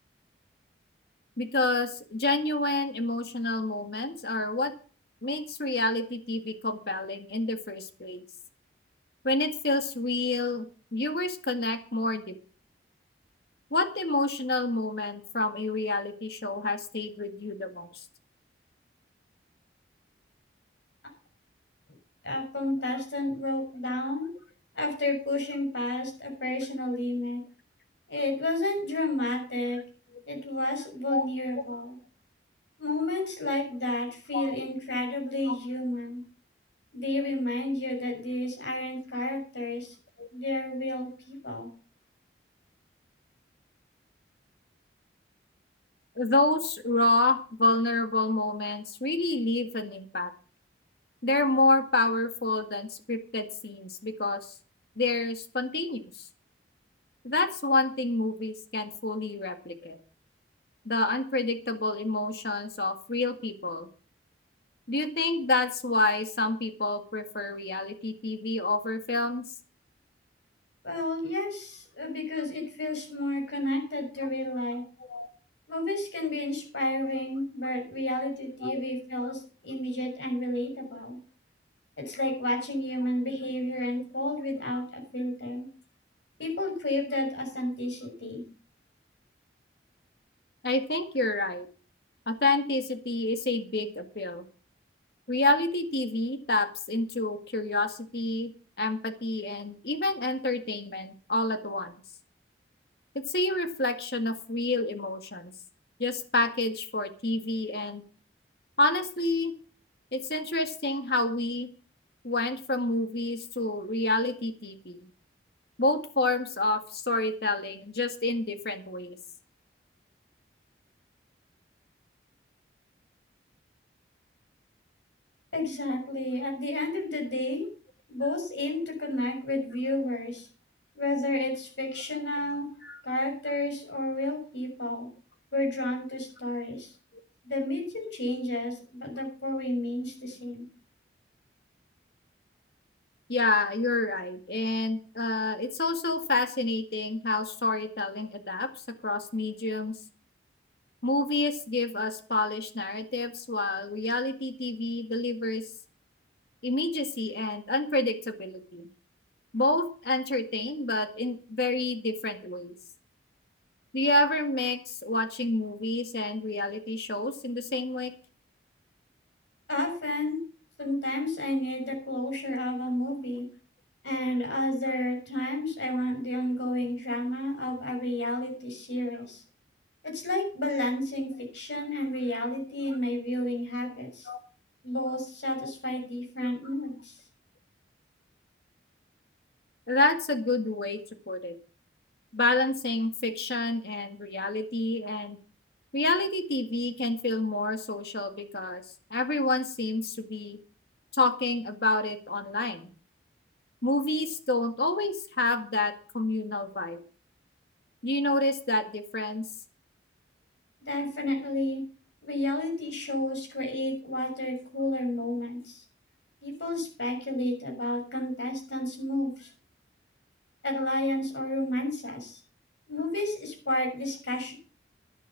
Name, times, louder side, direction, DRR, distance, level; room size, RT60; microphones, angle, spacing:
voice 1, 1.4-4.7 5.2-8.2 9.2-10.7 10.9-12.4 13.7-18.0 31.1-31.2 34.3-34.6 35.5-35.6 40.2-40.3 46.2-50.3 51.2-54.5 55.0-56.0 57.2-60.0 60.9-63.9 64.9-69.4 75.1-75.3 78.6-78.8 90.6-91.7 92.3-94.4 95.3-98.5 98.8-102.0 103.2-105.5 106.0-108.0 108.8-109.5 110.1-111.7 112.2-115.1 115.8-119.2 132.8-133.0 143.3-148.7 149.0-149.9 151.0-155.7 156.6-158.9 159.5-162.7 163.9-168.1 183.8-183.9 184.3-184.4 185.6-185.7 186.4-186.5 189.9-191.0 191.3-191.6 192.3-195.4 195.9-198.8 199.1-200.6 201.1-202.9 203.8-207.0 208.0-209.4, left 2 dB, 60° left, 8 dB, 1.9 m, -28 dB
voice 2, 22.2-24.3 24.7-27.4 28.1-29.8 30.3-32.0 32.8-36.2 36.9-39.9 40.3-41.7 70.8-74.8 75.7-81.2 82.0-85.7 86.4-88.4 125.5-127.7 128.1-130.5 130.9-132.7 133.0-135.1 135.5-136.9 137.4-140.7 169.7-170.4 170.8-173.5 174.0-179.4 180.0-184.3 184.8-187.2 210.9-211.8 212.2-215.8 216.4-219.5 220.6-222.4 222.9-224.5, left 1 dB, 90° left, 2 dB, 6.7 m, -31 dB
11.5 x 11.0 x 6.0 m, 0.39 s
head